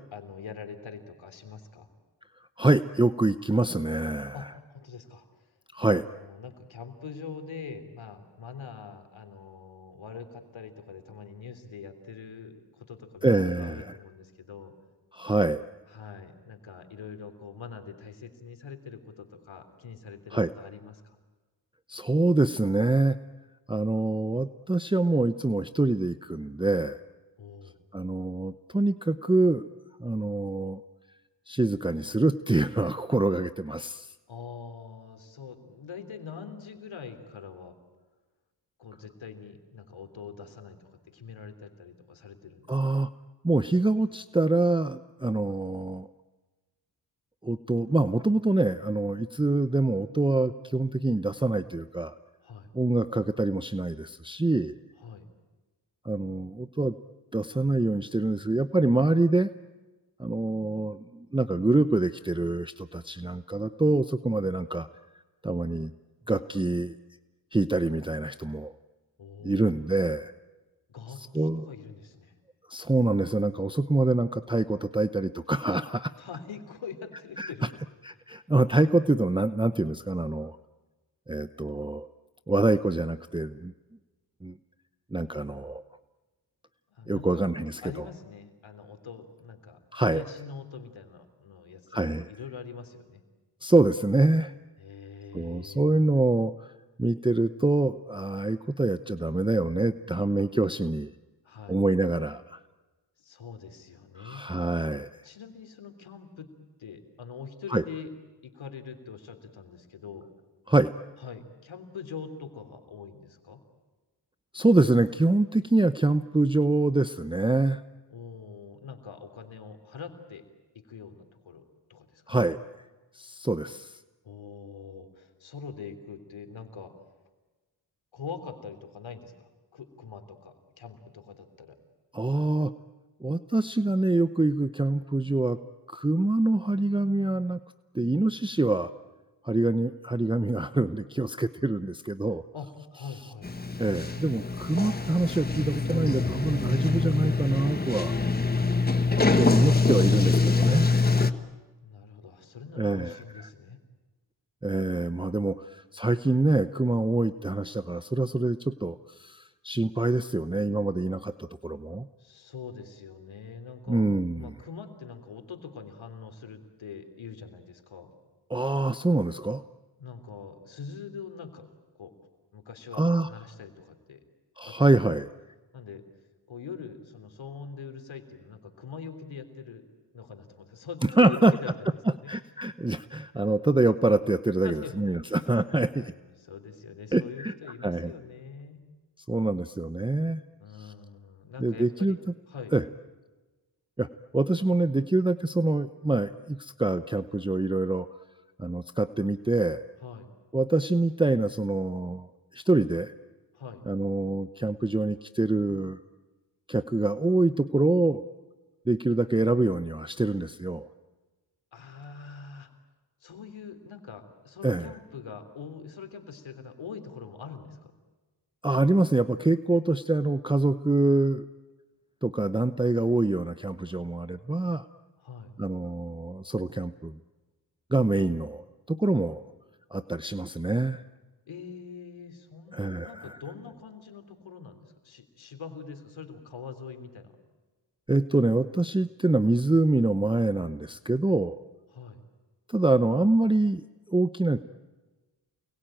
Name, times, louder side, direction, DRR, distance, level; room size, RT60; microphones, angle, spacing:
voice 1, 0.1-1.9 4.3-5.3 5.8-13.3 13.6-14.7 15.9-21.2 27.4-27.8 34.3-37.7 38.8-42.7 52.4-52.7 55.0-55.3 69.2-69.7 70.9-72.4 76.2-77.8 87.0-87.4 87.8-89.8 90.1-92.0 92.3-93.2 94.8-96.0 101.4-101.8 103.2-104.4 105.2-106.5 106.8-108.1 108.4-110.3 111.2-113.6 118.1-120.4 120.7-122.4 124.2-126.9 128.1-131.8 142.5-143.8 151.1-151.3 151.8-153.8 155.3-155.7 162.2-168.1 170.0-171.7 172.0-172.1 172.5-174.2 174.7-174.8 175.7-176.0 176.5-179.9 180.1-181.9 182.2-182.3 184.6-185.0 185.3-185.4 185.7-188.8 190.6-192.2 192.5-192.7 200.0-200.3 203.5-203.8 211.7-212.7 213.2-217.9 225.2-225.5 231.5-237.3 241.9-242.2, left 6 dB, 80° left, 7 dB, 3.5 m, -43 dB
voice 2, 2.6-4.5 5.7-6.0 13.2-13.9 15.1-15.6 20.3-20.5 21.9-23.2 23.7-27.0 27.9-29.7 30.0-30.8 31.5-34.1 42.7-43.1 43.4-46.1 47.4-52.1 52.7-54.8 56.0-56.9 57.3-59.5 60.2-64.9 65.4-65.9 66.3-67.0 67.5-68.7 69.4-70.3 71.2-71.7 72.7-76.1 77.4-77.5 78.0-80.6 81.3-82.1 82.5-83.7 84.4-84.6 85.1-85.8 87.1-88.0 89.9-90.2 91.9-92.3 93.6-94.5 95.3-96.5 97.0-101.1 101.7-102.6 104.2-105.2 107.7-107.8 110.7-110.9 114.5-117.8 122.3-122.6 123.1-123.9 132.1-132.7 133.2-135.6 135.9-137.6 137.9-138.9 139.4-142.4 143.8-148.1 149.1-151.0 152.8-153.5 154.6-162.1 163.9-164.5 168.5-169.6 172.9-173.3 174.6-175.3 181.2-181.5 182.3-186.0 187.1-187.5 187.8-188.1 189.3-190.4 190.8-190.9 191.6-192.2 192.7-192.8 194.0-194.1 194.3-198.1 198.6-199.8 200.5-202.3 202.5-203.1 203.9-206.0 206.7-208.2 208.9-210.9 214.6-214.9 218.6-221.4 222.2-224.8 225.6-227.2 227.9-229.4 229.9-231.0 232.7-233.4 238.1-241.6 242.7-244.6, right 2 dB, 10° right, 10 dB, 0.8 m, -25 dB
Sliding door, 143.4-151.3, left 3 dB, 20° left, 1.5 m, -24 dB
29.0 x 22.0 x 9.1 m, 1.2 s
cardioid pair, 55°, 46 cm